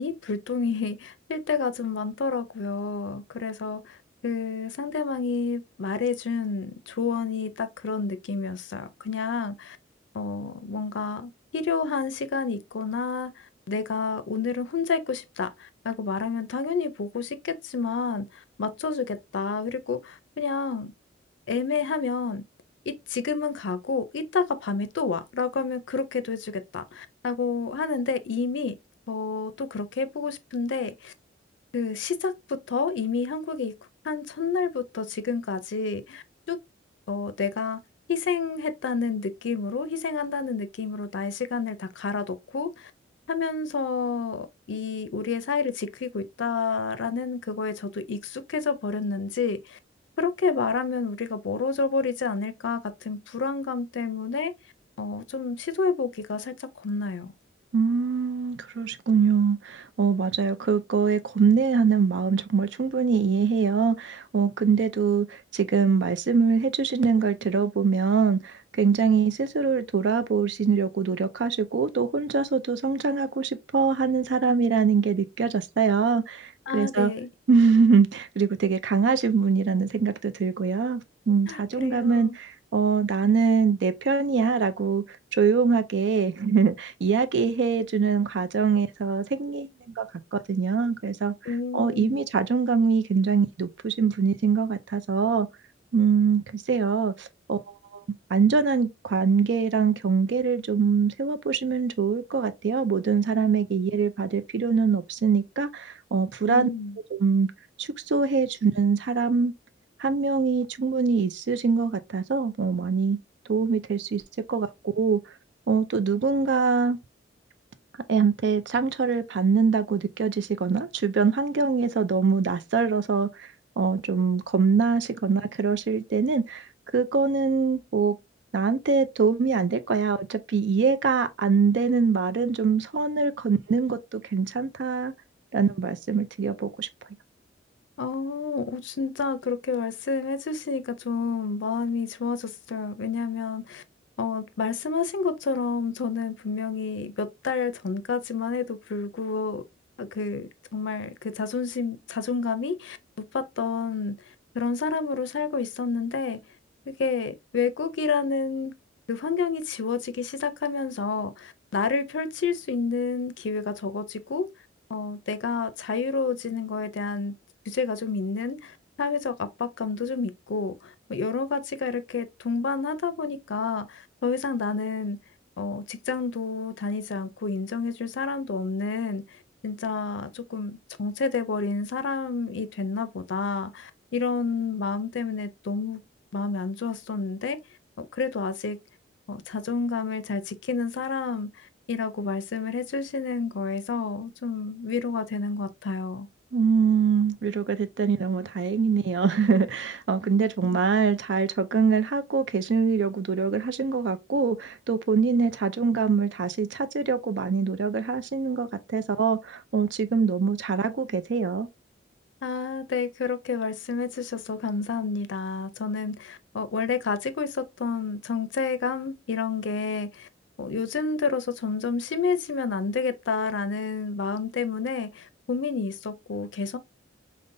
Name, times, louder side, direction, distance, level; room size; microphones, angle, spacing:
voice 1, 0.0-4.0 4.2-9.8 10.1-13.3 13.7-20.9 21.5-22.4 22.9-28.7 29.1-31.1 31.7-33.7 34.0-36.6 37.1-37.8 38.1-42.9 43.3-49.8 50.2-54.5 55.0-57.3 76.7-77.3 81.5-82.4 91.5-92.2 106.5-107.0 138.0-143.8 144.2-149.6 150.0-154.2 154.5-156.4 156.9-158.7 159.1-164.5 164.9-167.3 167.7-175.2 175.6-179.2 179.6-186.0 186.3-187.6 188.0-188.8 189.3-196.3 212.4-220.3 220.6-226.8, left 5 dB, 75° left, 0.4 m, -29 dB
voice 2, 57.7-77.1 77.5-81.0 81.3-85.0 85.3-89.7 90.0-90.1 90.3-91.3 91.7-95.5 95.9-97.6 97.9-98.0 98.3-106.7 107.1-107.5 107.8-109.5 110.0-113.2 113.5-114.2 114.5-115.2 115.7-117.0 118.1-123.5 123.8-126.7 126.9-128.2 128.5-135.1 135.5-136.9 196.5-211.7, right 5 dB, 70° right, 0.4 m, -23 dB
5.3 x 2.1 x 2.5 m
head